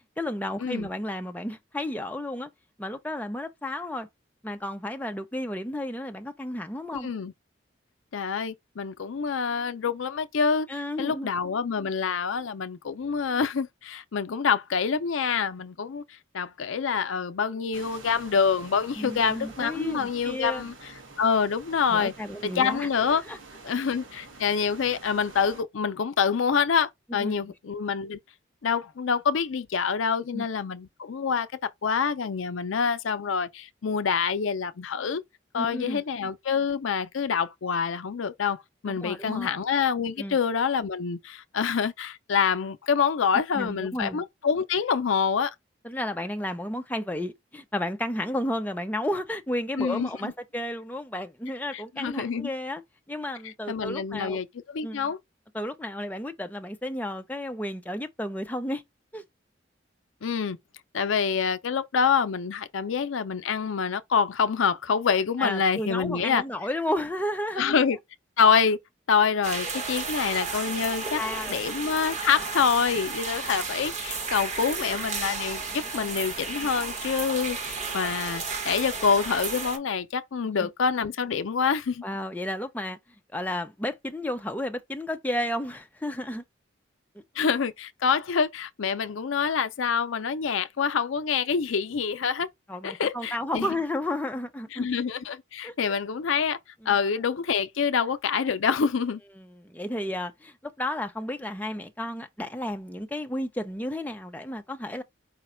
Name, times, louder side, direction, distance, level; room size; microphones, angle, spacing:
voice 1, 0.2-2.5 2.8-4.1 4.4-7.1 10.7-11.3 19.0-20.7 21.9-23.4 27.1-27.4 30.3-30.5 35.5-36.0 38.9-39.5 40.2-40.4 43.5-44.2 45.8-52.8 53.1-54.4 54.8-55.1 55.5-58.8 59.1-59.2 65.4-67.8 71.2-71.6 80.6-80.7 82.0-83.0 83.3-86.4 87.1-87.5 92.7-94.9 95.6-95.7 96.8-96.9 99.4-105.0, left 1 dB, 10° left, 0.5 m, -32 dB
voice 2, 7.0-7.3 8.1-10.7 11.0-16.0 16.3-20.7 21.2-22.1 22.4-23.2 23.6-28.2 28.6-35.2 35.5-45.5 49.8-50.3 51.7-52.5 53.7-55.2 60.2-60.6 60.9-66.4 67.6-68.0 68.4-68.8 69.1-71.2 71.5-82.0 87.4-92.5 92.8-93.7 94.7-96.6 96.9-99.2, left 6 dB, 90° left, 0.5 m, -26 dB
sound 1, 17.7-25.6, right 3 dB, 85° right, 1.6 m, -47 dB
sound 2, 69.4-79.8, right 4 dB, 35° right, 1.1 m, -33 dB
5.0 x 2.3 x 4.3 m
head